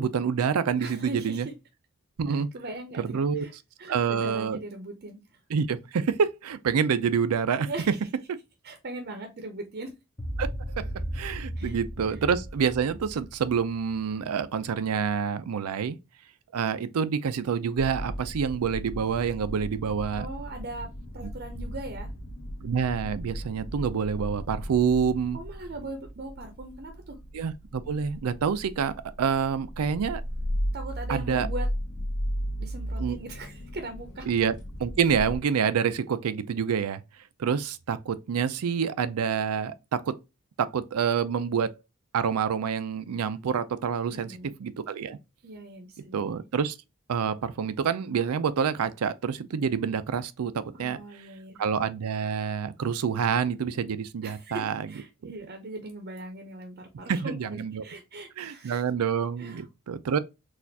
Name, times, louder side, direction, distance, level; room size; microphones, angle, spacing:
voice 1, 0.0-1.5 2.2-2.5 3.1-3.5 3.9-4.6 5.5-7.7 10.4-10.5 10.8-10.9 11.1-16.0 16.5-20.3 22.6-25.4 27.3-30.2 31.1-31.5 33.0-33.2 34.3-34.5 34.8-37.0 37.4-40.1 40.6-41.7 42.1-45.2 46.1-46.7 47.1-51.0 51.6-54.9 57.1-57.8 58.4-60.2, right 6 dB, 90° right, 0.4 m, -27 dB
voice 2, 0.8-1.4 2.3-3.5 3.8-5.2 7.6-8.0 8.6-9.9 11.6-11.8 12.1-12.2 20.2-22.1 25.3-27.2 30.7-31.7 32.6-34.3 44.0-44.5 45.4-46.3 50.7-51.6 54.2-58.8 59.4-59.6, right 2 dB, 50° right, 0.6 m, -40 dB
sound 1, 10.2-14.5, equal, 15° left, 0.5 m, -36 dB
sound 2, 17.8-35.4, equal, 50° left, 1.0 m, -36 dB
4.2 x 2.4 x 2.7 m
head